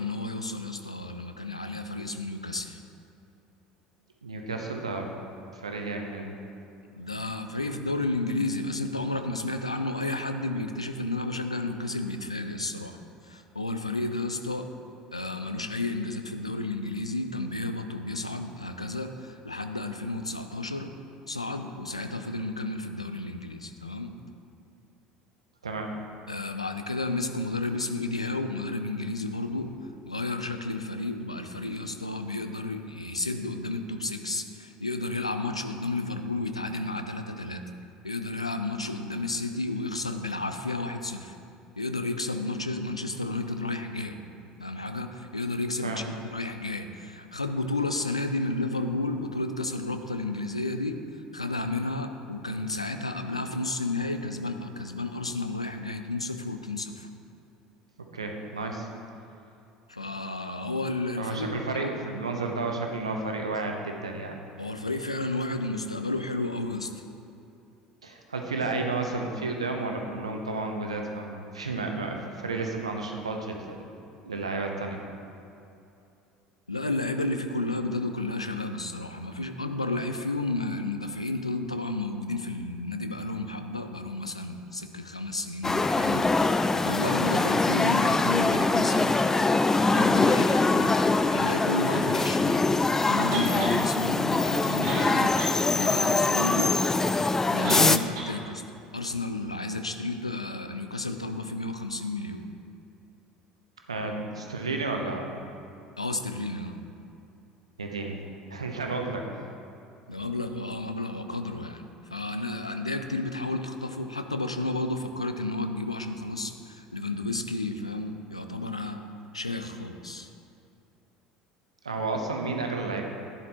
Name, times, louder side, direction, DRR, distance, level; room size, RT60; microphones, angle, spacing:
voice 1, 0.0-2.8 7.0-13.0 13.2-14.7 15.1-20.9 21.3-24.1 26.3-29.7 30.0-37.6 38.0-41.3 41.8-44.2 44.6-51.0 51.3-57.1 59.9-62.0 64.6-66.9 76.7-86.6 86.8-89.1 89.8-92.6 93.0-95.3 95.7-96.8 97.5-98.6 98.9-102.4 106.0-106.8 110.1-111.8 112.1-119.0 119.3-120.3, left 2 dB, 90° left, 7 dB, 0.5 m, -32 dB
voice 2, 4.2-5.1 5.5-6.3 25.6-25.9 45.8-46.1 58.1-58.9 61.2-64.4 68.0-73.8 74.2-75.0 103.9-105.3 107.8-108.2 108.5-109.5 121.8-123.0, right 3 dB, 80° right, 3 dB, 0.9 m, -32 dB
sound 1, 85.6-98.0, left 3 dB, 15° left, 0.3 m, -23 dB
sound 2, 93.3-93.8 94.5-94.6 94.8-95.6 95.9-96.0 97.6-97.9 98.1-98.3, right 3 dB, 65° right, 2.1 m, -33 dB
10.0 x 7.5 x 4.3 m, 2.7 s
figure-of-eight pair, 65°, 3 cm